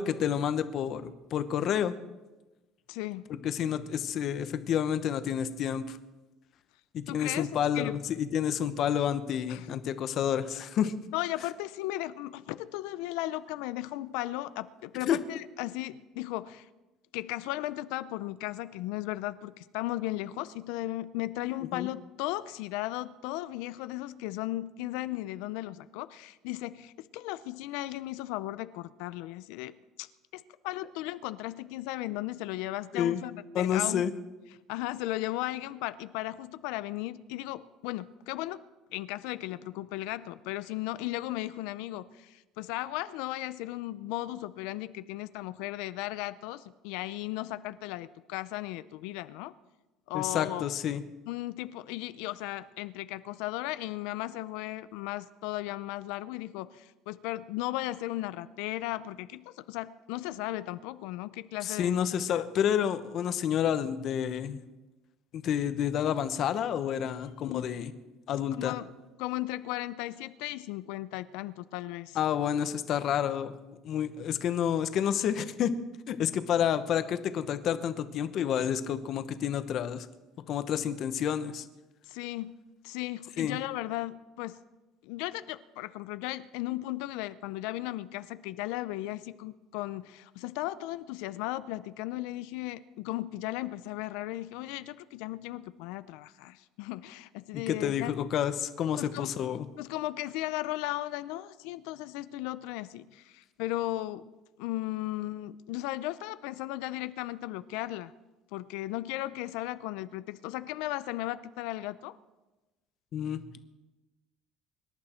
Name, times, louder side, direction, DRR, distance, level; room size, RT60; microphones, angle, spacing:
voice 1, 0.0-1.9 3.4-6.0 6.9-10.9 15.1-15.2 21.7-21.9 32.9-33.2 33.5-34.1 50.1-51.0 61.6-64.6 65.3-67.9 68.3-68.7 72.1-73.5 73.8-75.7 76.1-80.1 80.5-81.6 83.4-83.6 97.5-99.7 113.1-113.6, left 9 dB, 45° left, 11 dB, 1.0 m, -29 dB
voice 2, 2.9-3.3 7.1-8.0 9.5-9.7 11.1-16.7 17.1-34.1 34.7-38.6 38.9-49.5 50.1-50.6 51.3-62.0 62.3-62.4 67.4-67.7 68.5-68.8 69.2-72.2 82.1-82.5 82.8-84.6 85.0-98.1 99.0-99.3 99.8-104.2 104.6-108.1 108.5-112.2, left 16 dB, 85° left, 14 dB, 0.5 m, -36 dB
25.0 x 11.5 x 4.4 m, 1.1 s
cardioid pair, 160°, 0 cm